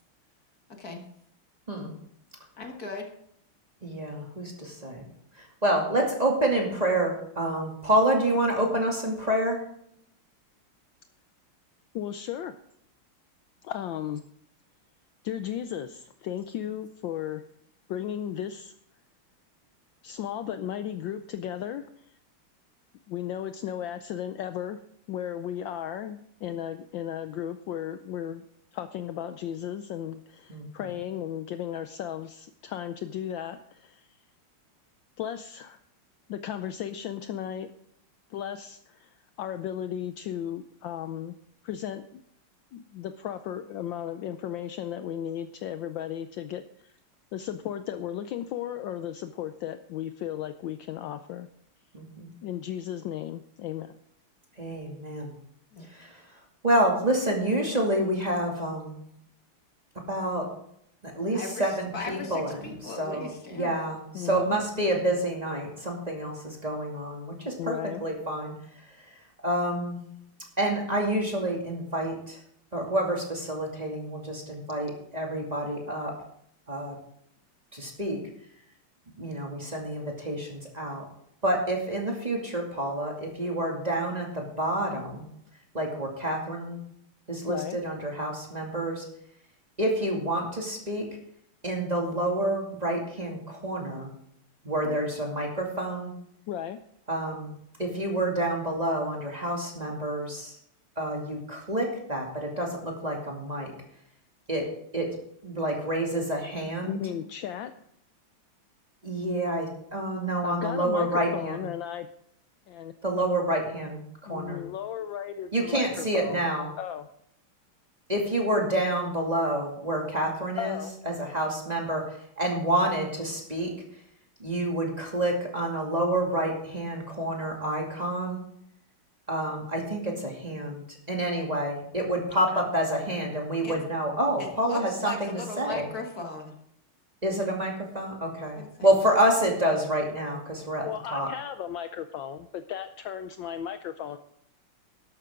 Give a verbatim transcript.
Okay. Hmm. I'm good. Yeah, who's to say? Well, let's open in prayer. Um, Paula, do you want to open us in prayer? Well, sure. Um, dear Jesus, thank you for bringing this small but mighty group together. We know it's no accident ever where we are in a in a group where we're talking about Jesus and mm-hmm. praying and giving ourselves time to do that. Bless the conversation tonight. Bless our ability to um, present the proper amount of information that we need to everybody to get the support that we're looking for or the support that we feel like we can offer. Mm-hmm. In Jesus' name, amen. Amen. Well, listen, usually we have um, about at least five seven or, people in. People so, least, yeah. yeah. Mm-hmm. So it must be a busy night. Something else is going on, which is perfectly right. fine. Um, and I usually invite, or whoever's facilitating will just invite everybody up uh, to speak. You know, we send the invitations out. But if in the future, Paula, if you are down at the bottom, like where Catherine is listed right. under House members, if you want to speak, in the lower right-hand corner where there's a microphone, right. Um, if you were down below under House members, uh, you click that, but it doesn't look like a mic. It it like raises a hand. You mean chat? Yeah, I, oh no, I've on the lower right hand. And I, and the lower right hand corner. Lower right is you can't see it now. Oh. If you were down below where Catherine oh. is as a House member and wanted to speak, you would click on a lower right hand corner icon. Um, I think it's a hand. And anyway, it would pop up as a hand and we it, would know, oh, Paula has something like a to say. Microphone. Is it a microphone? Okay. Well, for us it does right now because we're at well, the top. Well, I have a microphone, but that turns my microphone.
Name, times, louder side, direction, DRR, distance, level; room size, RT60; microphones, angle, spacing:
voice 1, 0.7-1.0 2.6-3.1 55.7-55.9 61.3-63.8 94.8-95.0 133.6-133.8 134.4-136.5 138.6-138.7, left 3 dB, 45° left, 3 dB, 2.1 m, -38 dB
voice 2, 3.8-5.1 5.3-9.7 30.5-30.7 51.9-52.3 54.6-55.3 55.8-58.9 60.1-60.6 61.0-70.0 70.6-72.4 72.7-76.2 76.7-77.0 77.7-78.2 79.2-81.1 81.4-85.3 85.7-86.8 87.3-89.1 89.8-91.1 91.6-94.1 94.6-96.1 97.1-97.5 97.8-100.6 101.0-103.7 104.5-107.0 109.0-111.6 113.0-114.6 115.5-116.7 118.1-123.7 124.4-128.4 129.3-135.9 137.2-141.3, right 1 dB, 20° right, 0 dB, 2.4 m, -28 dB
voice 3, 11.9-12.5 13.6-14.2 15.2-17.4 17.9-18.7 20.0-22.1 23.1-24.8 25.1-28.4 28.7-34.1 35.2-35.8 36.3-37.7 38.3-41.3 41.6-42.2 42.7-46.9 47.3-51.5 52.4-54.0 64.1-64.6 67.6-68.1 87.5-87.8 96.5-96.8 106.9-107.7 110.4-112.1 112.7-112.9 114.2-116.4 116.8-117.1 120.6-120.9 132.4-132.6 140.8-144.2, left 10 dB, 70° left, 9 dB, 1.2 m, -35 dB
12.5 x 11.5 x 3.7 m, 0.71 s
omnidirectional pair, 2.4 m